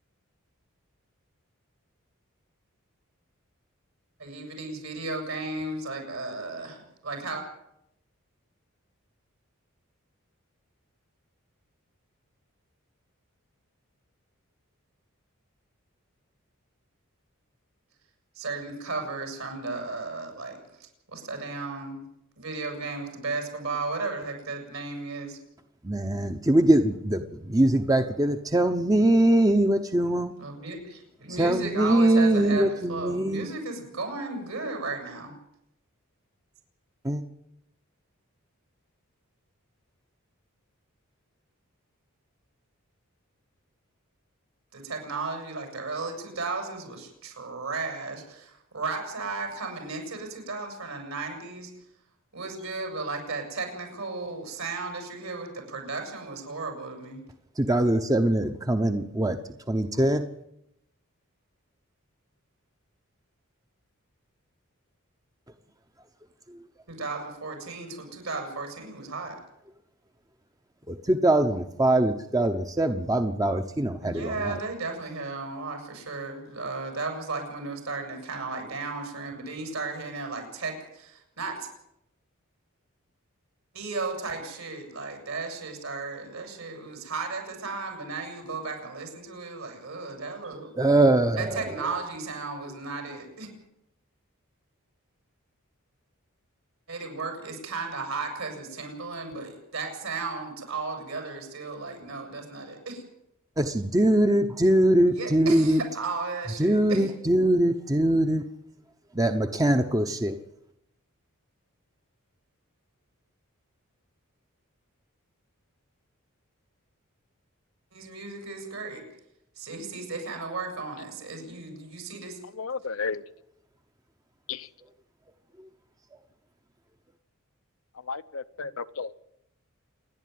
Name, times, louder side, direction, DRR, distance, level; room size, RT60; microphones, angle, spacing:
voice 1, 4.2-7.4 18.4-22.0 22.4-25.4 30.4-35.3 44.7-51.7 52.3-57.2 66.9-69.4 74.0-81.7 83.7-90.7 91.3-93.5 96.9-103.0 105.1-107.1 117.9-119.0 119.6-122.4, right 3 dB, 75° right, 4 dB, 7.2 m, -35 dB
voice 2, 25.8-30.3 31.4-33.5 37.0-37.2 57.6-59.4 59.7-60.2 70.9-74.5 90.8-91.6 103.6-105.8 106.6-108.4 109.2-110.3, right 1 dB, 15° right, 7 dB, 0.8 m, -22 dB
voice 3, 122.6-123.2 124.5-124.7 128.1-129.3, left 5 dB, 75° left, 12 dB, 0.8 m, -33 dB
28.0 x 11.0 x 9.4 m, 0.81 s
head